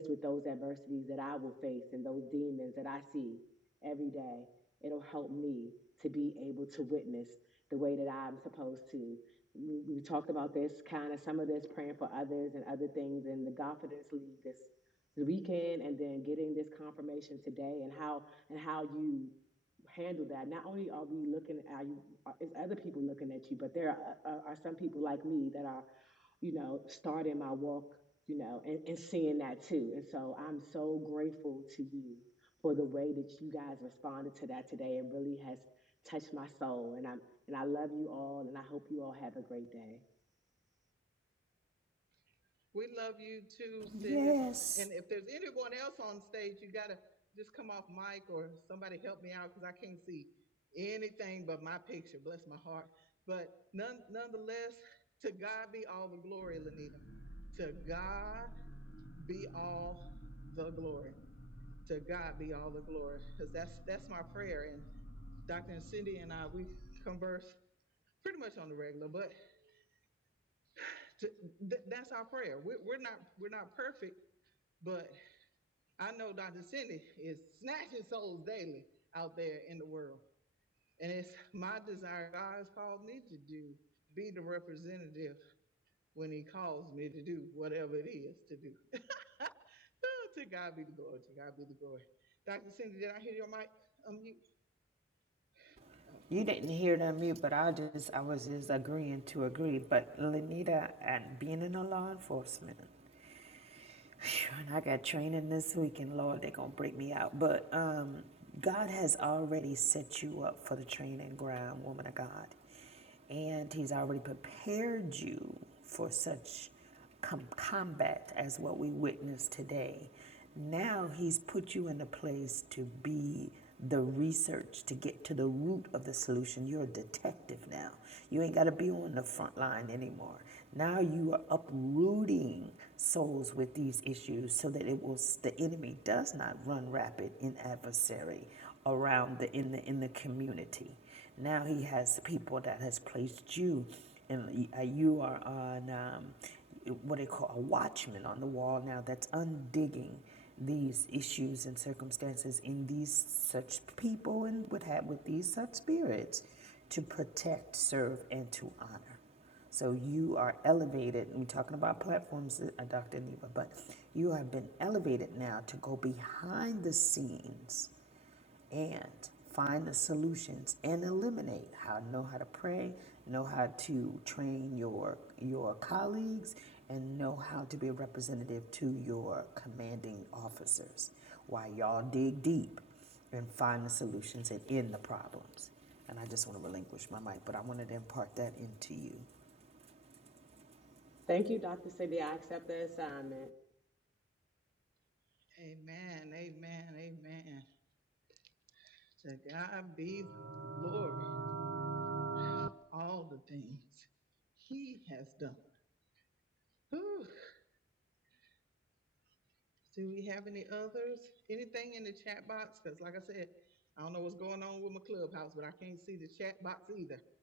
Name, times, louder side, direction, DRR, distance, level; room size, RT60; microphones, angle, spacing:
voice 1, 0.0-3.4 3.8-4.5 4.8-5.7 6.0-7.3 7.7-9.2 9.5-14.5 15.2-19.3 19.8-26.1 26.4-27.8 28.3-32.2 32.6-35.6 36.0-37.2 37.5-40.0 191.3-193.5, equal, ahead, 0 dB, 2.6 m, -40 dB
voice 2, 42.7-44.3 44.8-47.0 47.3-50.2 50.7-53.5 53.7-57.0 57.5-58.5 59.2-60.1 60.4-61.1 61.9-64.8 65.5-66.7 66.9-67.5 68.2-69.8 70.8-74.1 74.8-75.4 76.0-78.8 79.1-80.2 81.0-83.8 84.1-85.5 86.1-92.0 92.5-93.7 94.0-94.4 95.6-95.8 96.1-96.2 195.5-197.6 198.7-201.3 202.3-204.1 204.6-205.6 206.9-207.6 209.9-213.5 214.0-217.2, right 2 dB, 50° right, 13 dB, 1.3 m, -44 dB
voice 3, 43.9-44.8 95.8-191.3, right 3 dB, 35° right, 5 dB, 1.2 m, -37 dB
sound 1, 56.4-67.2, equal, 65° left, 2.6 m, -51 dB
sound 2, 200.1-202.7, right 4 dB, 75° right, 1.0 m, -39 dB
26.5 x 26.0 x 6.0 m, 0.74 s
head